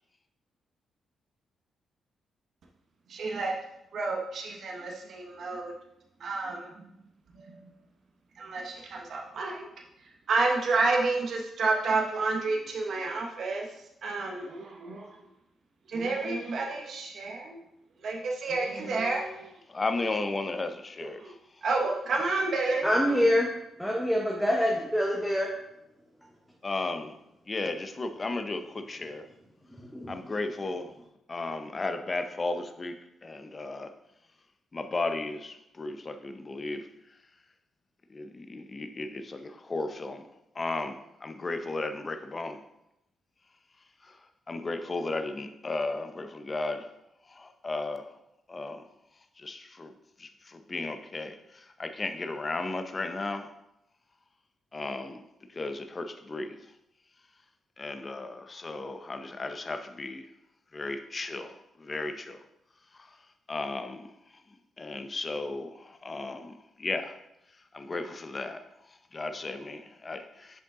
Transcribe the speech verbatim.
She like wrote she's in listening mode, um, unless she comes off mic. I'm driving, just dropped off laundry to my office. Um, did everybody share? Legacy, are you there? I'm the only one that hasn't shared. Oh, well, come on, Billy. I'm here. I'm here, but go ahead, Billy Bear. Um, yeah, just real, I'm going to do a quick share. I'm grateful. Um, I had a bad fall this week, and uh, my body is bruised like you wouldn't believe. It, it, it's like a horror film. Um, I'm grateful that I didn't break a bone. I'm grateful that I didn't. Uh, I'm grateful to God, uh, uh, just for just for being okay. I can't get around much right now um, because it hurts to breathe, and uh, so I just I just have to be very chill, very chill. Um, and so um, yeah, I'm grateful for that. God saved me. I,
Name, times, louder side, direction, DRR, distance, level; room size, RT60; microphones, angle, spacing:
voice 1, 3.1-3.5 3.9-5.7 6.2-6.7 7.5-7.6 8.4-9.6 10.3-13.7 14.0-15.1 15.9-17.6 18.0-19.5 21.6-23.0, right 3 dB, 60° right, 0 dB, 0.9 m, -29 dB
voice 2, 19.7-21.2 26.6-27.1 27.5-29.2 30.1-30.9 31.3-32.9 33.2-33.9 34.7-36.9 38.1-40.3 40.5-42.6 44.0-44.2 44.5-46.9 47.2-48.1 48.5-48.8 49.4-49.9 50.2-53.5 54.7-55.2 55.5-56.7 57.8-60.3 60.7-62.4 62.9-63.2 63.5-64.1 64.8-67.2 67.7-68.6 68.9-70.6, left 3 dB, 25° left, 7 dB, 0.5 m, -35 dB
voice 3, 22.8-23.5 23.8-25.5 29.9-30.1, equal, ahead, -2 dB, 0.9 m, -25 dB
6.8 x 5.1 x 3.6 m, 0.84 s
cardioid pair, 135°, 0 cm